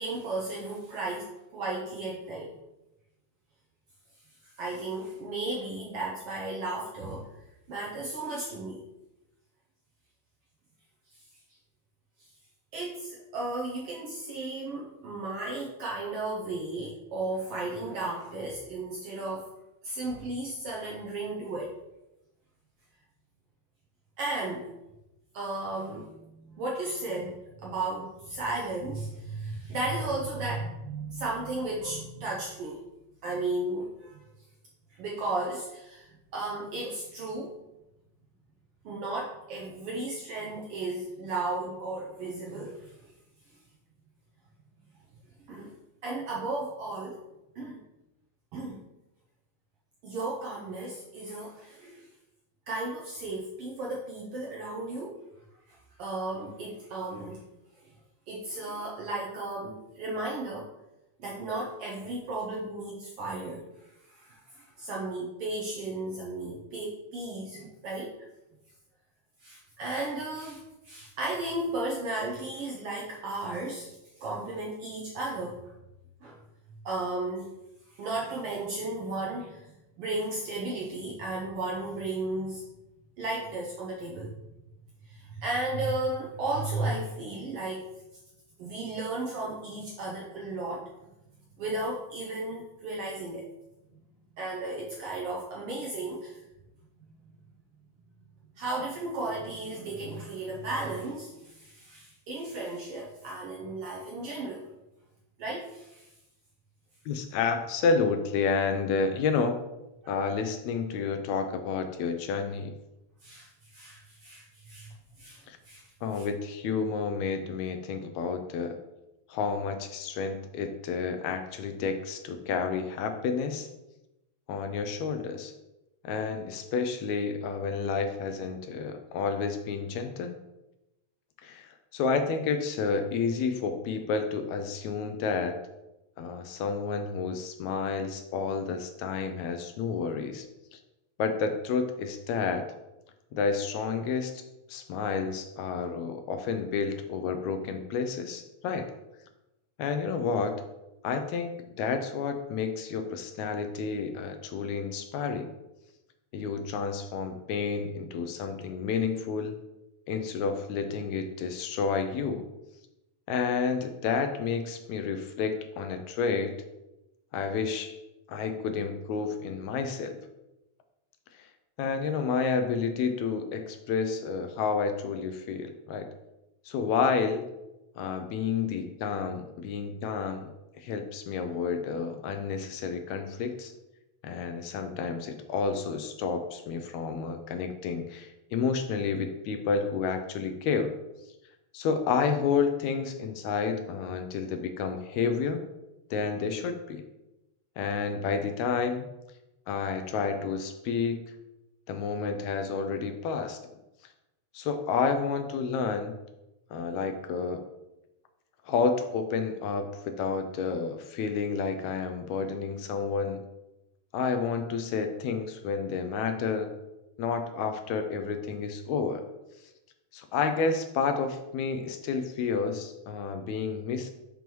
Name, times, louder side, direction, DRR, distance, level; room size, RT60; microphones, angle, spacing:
voice 1, 0.0-2.6 4.4-7.3 7.7-8.9 12.2-12.3 12.7-19.5 19.8-21.7 24.2-24.7 25.3-32.8 33.2-34.2 34.9-37.6 38.8-42.9 45.5-45.7 46.0-47.2 47.5-47.8 48.5-48.8 50.0-52.1 52.7-55.2 55.7-57.4 57.8-57.9 58.3-60.7 61.2-68.3 69.4-75.6 76.2-76.4 76.8-77.5 77.9-79.7 80.0-82.6 83.2-84.4 85.0-88.0 88.6-90.9 91.6-93.5 94.4-96.4 97.0-97.1 98.6-104.7 105.4-106.1 110.0-110.2 113.2-115.8 116.1-116.2, right 2 dB, 75° right, -3 dB, 1.4 m, -34 dB
voice 2, 107.1-109.6 110.1-112.7 115.5-115.6 116.0-118.8 119.3-123.7 124.5-125.5 126.0-130.4 131.4-135.6 136.2-140.5 140.7-140.8 141.2-142.7 143.3-144.4 144.7-148.9 149.8-150.6 151.0-155.5 156.3-159.6 160.1-162.5 163.3-166.6 167.3-168.0 168.3-170.2 171.4-171.5 171.8-176.1 176.7-177.5 178.0-180.5 180.8-183.7 184.2-190.9 191.7-195.6 196.1-197.0 197.8-199.1 199.7-201.2 201.9-203.6 204.5-206.2 206.7-207.6 208.7-213.4 214.1-216.7 217.2-219.2 220.1-224.1, left 5 dB, 80° left, 7 dB, 1.8 m, -30 dB
6.0 x 3.0 x 5.3 m, 0.94 s
omnidirectional pair, 3.4 m